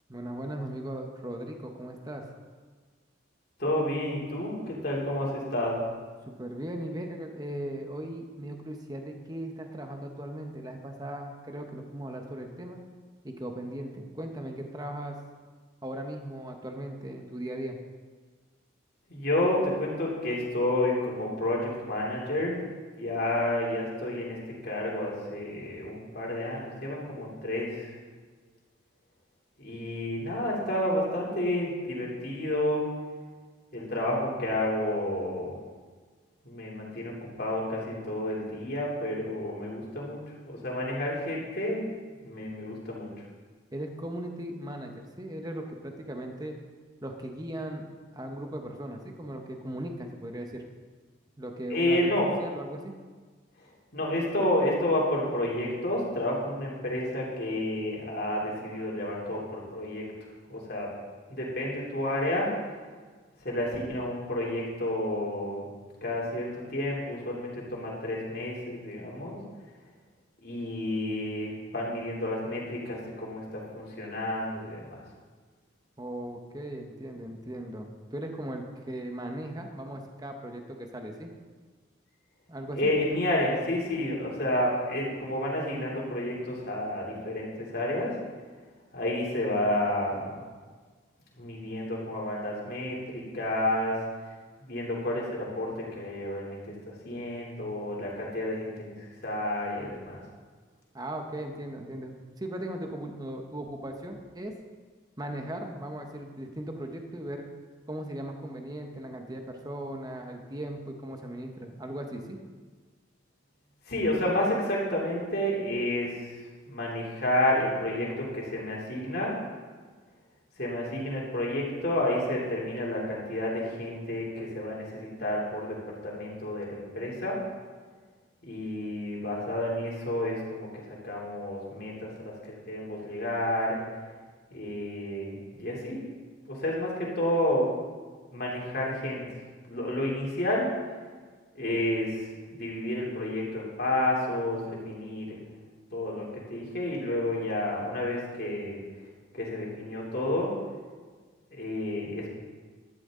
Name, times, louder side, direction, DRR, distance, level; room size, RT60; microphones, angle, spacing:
voice 1, 0.1-2.3 6.2-12.8 13.2-15.2 15.8-17.8 43.7-46.6 47.0-47.9 48.1-50.6 51.4-52.1 52.4-52.9 76.0-81.3 82.5-82.9 100.9-104.5 105.2-107.5 107.9-112.4, right 1 dB, 20° right, 3 dB, 1.0 m, -38 dB
voice 2, 3.6-5.8 19.1-22.6 23.0-24.4 24.6-27.9 29.6-32.9 33.7-35.5 36.4-37.1 37.4-40.2 40.4-41.8 42.2-43.1 51.7-52.3 53.9-60.0 60.5-60.9 61.3-62.5 63.4-65.7 66.0-69.4 70.4-75.0 82.7-88.1 88.9-90.4 91.4-93.9 94.6-100.2 113.9-116.3 116.7-119.3 120.6-127.4 128.4-133.8 134.5-136.0 136.5-137.7 138.3-139.2 139.7-140.7 141.5-142.3 142.5-145.4 145.9-146.2 146.5-148.8 149.3-150.5 151.5-152.3, left 1 dB, 50° left, -4 dB, 3.2 m, -30 dB
14.0 x 12.0 x 3.8 m, 1.5 s
head